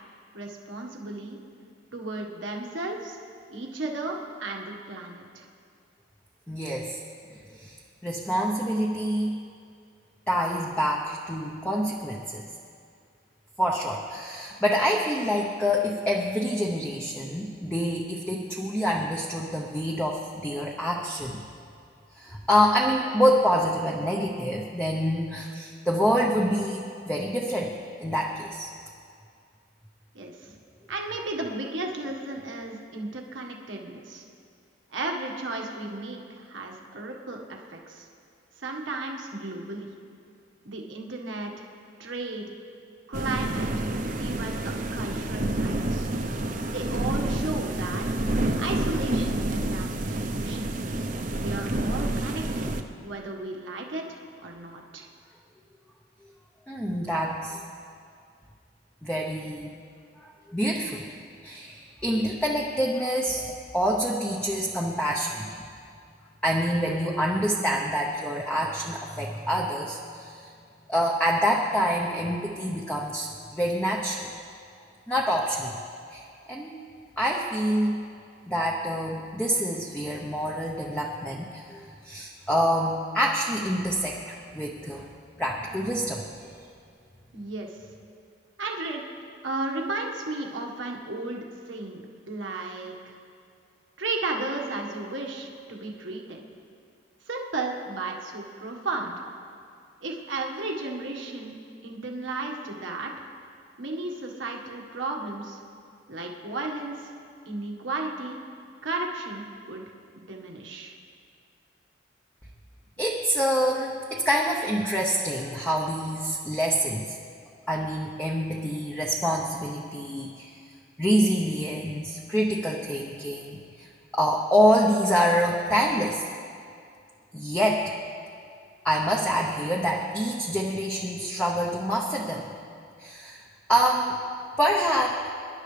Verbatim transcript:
responsibly toward themselves, each other, and the planet. Yes, responsibility ties back to consequences, for sure. But I feel like uh, if every generation, they if they truly understood the weight of their action, uh, I mean both positive and negative, then the world would be very different in that case. Yes. And maybe the biggest lesson is interconnectedness. Every choice we make has ripple effects, sometimes globally. The internet, trade, climate, even a cultural trends. They all show that isolation is not a solution. We are all connected, whether we like it or not. Hmm, that's very beautiful. Interconnectedness also teaches compassion. I mean, when you understand that your action affect others, uh, at that time empathy becomes very natural, not optional. And I feel that uh, this is where moral development um, actually intersect with uh, practical wisdom. Yes. And it uh, reminds me of an old saying like, treat others as you wish to be treated. Simple but so profound. If every generation internalized that, many societal problems like violence, inequality, corruption would diminish. It's um, it's kind of interesting how these lessons, I mean, empathy, responsibility, resilience, critical thinking, uh, all these are uh, timeless. Yet, I must add here that each generation struggle to master them. Um, perhaps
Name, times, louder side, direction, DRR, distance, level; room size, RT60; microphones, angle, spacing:
voice 1, 0.3-1.4 1.9-3.2 3.5-5.5 30.1-30.5 30.9-34.2 34.9-38.1 38.6-39.9 40.6-41.7 42.0-42.5 43.1-43.7 44.2-46.1 46.7-48.1 48.6-50.7 51.4-52.7 53.0-55.1 87.3-87.9 88.6-89.0 89.4-93.2 94.0-96.4 97.3-99.2 100.0-101.6 101.8-103.1 103.8-105.6 106.1-107.1 107.4-108.4 108.8-109.8 110.1-110.9, right 2 dB, 80° right, 1 dB, 1.5 m, -34 dB
voice 2, 6.5-7.0 7.3-7.8 8.0-9.4 10.3-12.5 13.6-21.4 22.2-28.7 56.7-57.6 59.0-59.7 60.2-61.0 61.4-65.7 66.4-70.5 70.9-74.3 75.1-75.8 76.1-76.7 77.2-77.9 78.5-85.1 85.4-86.2 113.0-117.2 117.7-120.5 121.0-123.9 124.1-126.2 127.3-127.9 128.8-132.5 133.0-133.4 133.7-134.2 134.6-135.2, equal, 5° left, -2 dB, 0.8 m, -26 dB
sound 1, 43.1-52.8, right 1 dB, 40° right, 0.8 m, -28 dB
26.5 x 11.0 x 3.3 m, 2.3 s
head